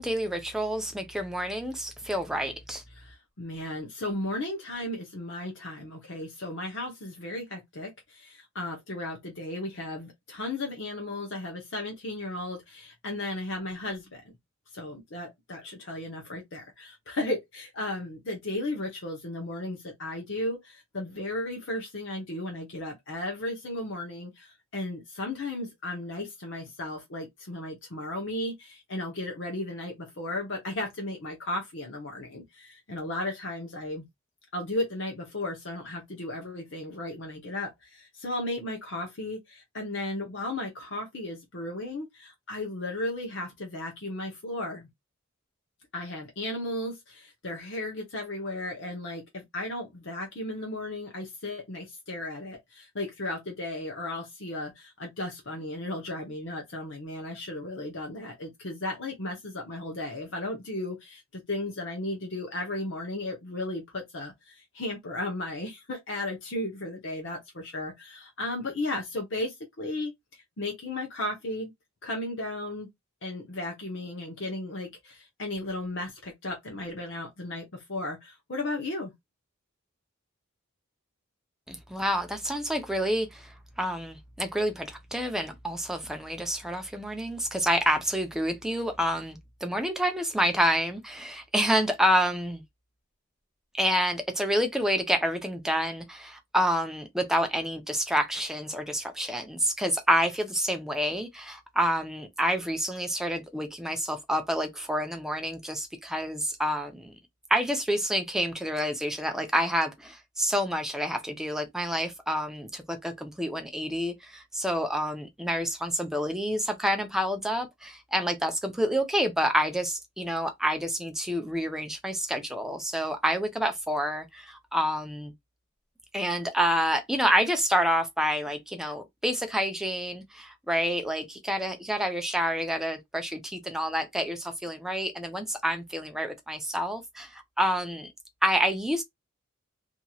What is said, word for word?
Daily rituals make your mornings feel right. Man, so morning time is my time, okay? So my house is very hectic uh, throughout the day. We have tons of animals. I have a seventeen-year-old, and then I have my husband. So that that should tell you enough right there. But um, the daily rituals in the mornings that I do, the very first thing I do when I get up every single morning, and sometimes I'm nice to myself, like to my tomorrow me, and I'll get it ready the night before, but I have to make my coffee in the morning. And a lot of times I I'll do it the night before so I don't have to do everything right when I get up. So I'll make my coffee, and then while my coffee is brewing, I literally have to vacuum my floor. I have animals, their hair gets everywhere. And like, if I don't vacuum in the morning, I sit and I stare at it like throughout the day, or I'll see a, a dust bunny and it'll drive me nuts. I'm like, man, I should have really done that. Because that like messes up my whole day. If I don't do the things that I need to do every morning, it really puts a hamper on my attitude for the day. That's for sure. Um, but yeah, so basically making my coffee, coming down and vacuuming and getting like any little mess picked up that might have been out the night before. What about you? Wow, that sounds like really, um, like really productive and also a fun way to start off your mornings. Because I absolutely agree with you. Um, the morning time is my time, and um, and it's a really good way to get everything done um, without any distractions or disruptions. Because I feel the same way. Um, I've recently started waking myself up at like four in the morning just because um, I just recently came to the realization that like I have so much that I have to do. Like my life um, took like a complete one eighty. So um, my responsibilities have kind of piled up, and like that's completely okay. But I just, you know, I just need to rearrange my schedule. So I wake up at four. Um, and uh, you know, I just start off by like, you know, basic hygiene, right? Like you gotta you gotta have your shower, you gotta brush your teeth and all that, get yourself feeling right. And then once I'm feeling right with myself, um, I, I use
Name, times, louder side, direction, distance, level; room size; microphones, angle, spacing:
voice 1, 0.0-2.8 81.7-92.6 93.8-107.1 107.5-125.3 126.1-138.1 138.4-139.0, equal, ahead, 0.5 m, -28 dB
voice 2, 3.0-14.2 14.7-34.1 34.5-44.9 45.9-71.7 72.0-72.9 73.2-79.1, left 1 dB, 60° left, 0.8 m, -35 dB
2.9 x 2.7 x 2.3 m
head